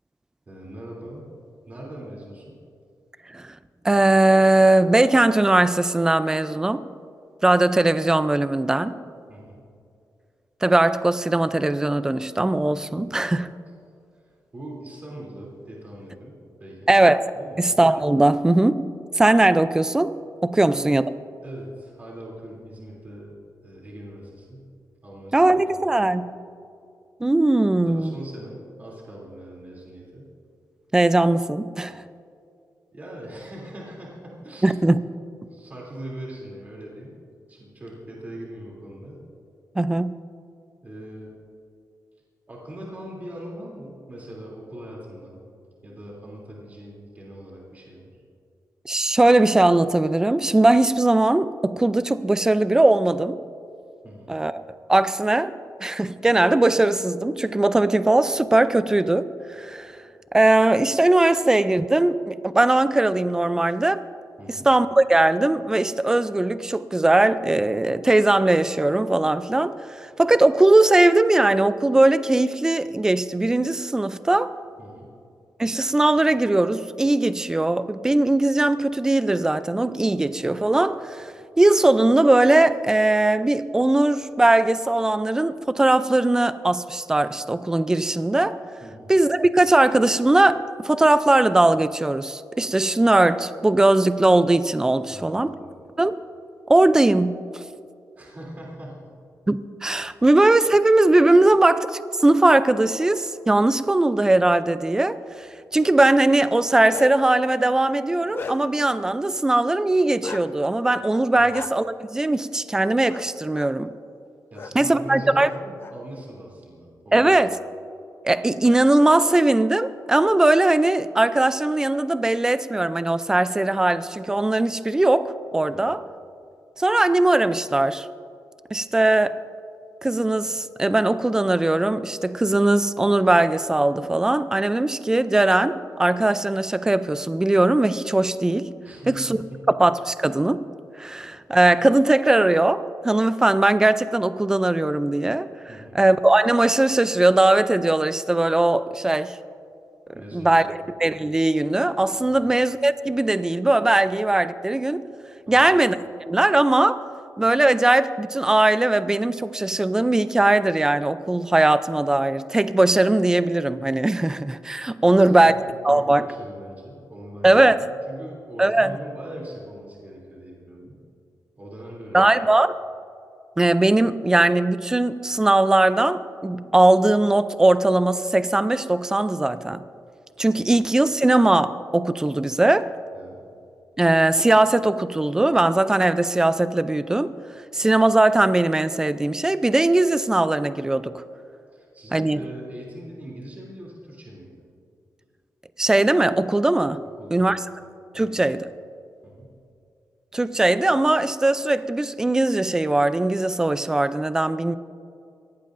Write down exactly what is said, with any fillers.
Ee, merhaba. Nereden mezunsun? Ee, Beykent Üniversitesi'nden mezunum. Radyo televizyon bölümünden. Hı hı. Tabii artık o sinema televizyona dönüştü ama olsun. Bu İstanbul'da diye tahmin ediyorum. Beykent, Evet, değil mi? İstanbul'da. Hı hı. Sen nerede okuyorsun? Okuyor musun ya da? Evet, hala okuyorum. İzmir'de e, Ege Üniversitesi. Alman Aa, ne şirketinde. güzel. Tabii son Hmm. senem. Az kaldım yani mezuniyete. Heyecanlısın. Yani farklı duygular içindeyim, öyle diyeyim. Şimdi çok detaya girmeyeyim o konuda. Aha. Ee, Aklında kalan bir anı var mı? Mesela okul hayatından ya da anlatabileceğin genel olarak bir şeyler. Şöyle bir şey anlatabilirim. Şimdi ben hiçbir zaman okulda çok başarılı biri olmadım. Hı hı. Ee, Aksine genelde başarısızdım. Çünkü matematiğim falan süper kötüydü. Ee, işte üniversiteye girdim. Ben Ankaralıyım normalde. Hı hı. İstanbul'a geldim ve işte özgürlük çok güzel. Ee, teyzemle yaşıyorum falan filan. Fakat okulu sevdim yani. Okul böyle keyifli geçti. Birinci sınıfta Hı hı. işte sınavlara giriyoruz. İyi geçiyor. Benim İngilizcem kötü değildir zaten. O iyi geçiyor falan. Yıl sonunda böyle e, bir onur belgesi alanların fotoğraflarını asmışlar işte okulun girişinde. Hı hı. Biz de birkaç arkadaşımla fotoğraflarla dalga geçiyoruz. İşte şu nerd bu gözlüklü olduğu için olmuş falan. Ha. Oradayım. Ve böyle biz hepimiz birbirimize baktık çünkü sınıf arkadaşıyız. Yanlış konuldu herhalde diye. Çünkü ben hani o serseri halime devam ediyorum ama bir yandan da sınavlarım iyi geçiyordu. Ama ben onur belgesi alabileceğimi hiç kendime yakıştırmıyorum. Ya Neyse ben sevdiğiniz acayip yerde almışsınız aslında onur evet, belgesini. e, inanılmaz sevindim ama böyle hani arkadaşlarımın yanında da belli etmiyorum hani o serseri halimiz çünkü onların hiçbiri yok Hı orada. hı. Sonra annemi aramışlar. İşte kızınız, e, ben okuldan arıyorum. İşte kızınız onur belgesi aldı falan. Annem demiş ki Ceren arkadaşlarına şaka yapıyorsun biliyorum ve hiç hoş değil. Ve kusurunu kapatmış kadının. E, kadın tekrar arıyor. Hanımefendi ben gerçekten okuldan arıyorum diye. Hı hı. E, bu annem aşırı şaşırıyor. Davet ediyorlar işte böyle o şey Mezuniyete. belge verildiği günü. Aslında mezuniyet gibi de değil. Böyle belgeyi verdikleri gün. Gelmedi Anladım. annemler ama böyle acayip bütün aile ve benim çok şaşırdığım bir hikayedir yani okul hayatıma dair. Tek başarım diyebilirim hani. Onur belgesi Güzel, büyük bir almak. başarı bence. Onur belgesi Evet, almak. Çünkü evet. ortalamanın bayağı yüksek olması gerekiyor diye biliyordum. O dönem de öyleydi. Galiba e, benim yani bütün sınavlardan aldığım not ortalaması seksen beş doksandı zaten. Çünkü ilk yıl sinema okutuldu bize. Evet. Ee, siyaset okutuldu. Ben zaten evde siyasetle büyüdüm. Sinema zaten benim en sevdiğim şey. Bir de İngilizce sınavlarına giriyorduk. Sizin Hani e, eğitim dili İngilizce miydi yoksa Türkçe miydi? şeyde mi, okulda mı? Okulda, evet. Üniversitede Türkçeydi. Hı hı. Türkçeydi ama işte sürekli bir İngilizce şeyi vardı. İngilizce savaşı vardı. Neden bilmiyorum.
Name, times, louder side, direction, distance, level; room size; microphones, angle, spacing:
voice 1, 0.5-1.2 1.7-2.6 9.3-9.6 14.5-16.9 17.3-17.7 20.5-21.0 21.4-24.7 25.0-26.3 27.9-30.3 32.9-34.8 35.5-37.2 37.5-39.2 40.8-41.4 42.5-45.5 45.8-48.2 54.0-54.4 64.4-64.7 74.8-75.1 88.8-89.1 95.1-95.7 98.2-99.2 111.4-111.5 114.5-117.3 125.7-125.9 138.8-139.7 145.7-146.0 150.1-150.7 152.3-152.5 155.5-155.7 165.0-171.0 171.6-172.4 180.6-180.8 183.1-183.4 191.7-194.5 197.0-197.6 198.1-198.4 199.2-199.5, right 1 dB, 25° right, 2.9 m, -40 dB
voice 2, 3.8-6.8 7.4-8.9 10.6-13.5 16.9-17.3 17.6-18.9 19.2-20.1 20.4-21.0 25.3-26.3 27.2-28.1 30.9-32.0 34.6-35.0 39.8-40.1 48.9-53.4 54.3-54.6 54.9-55.5 55.8-59.9 60.3-64.0 64.7-69.8 70.2-74.5 75.6-81.3 81.6-88.6 89.1-95.5 96.0-96.2 96.7-97.3 99.5-101.9 102.2-105.5 105.7-113.9 114.8-115.5 117.1-117.5 118.2-126.0 126.8-128.1 128.7-129.4 130.0-138.7 139.1-139.4 139.8-140.6 141.0-145.5 145.9-149.3 150.3-155.1 155.5-156.0 156.2-157.0 157.4-165.5 165.8-166.2 167.4-167.8 168.6-169.0 172.1-172.8 173.6-179.8 180.4-182.9 184.0-187.3 187.7-191.1 192.1-192.4 195.8-197.0 197.3-197.6 198.1-198.7 200.3-204.8, right 2 dB, 10° right, 0.4 m, -19 dB
Bark, 106.6-107.3 107.8-108.9 110.2-110.4 111.5-111.7 113.1-113.3 113.5-113.7 114.5-114.7 115.1-115.9, left 4 dB, 40° left, 0.7 m, -35 dB
23.0 x 17.0 x 2.6 m
wide cardioid pair, 170°, 6 cm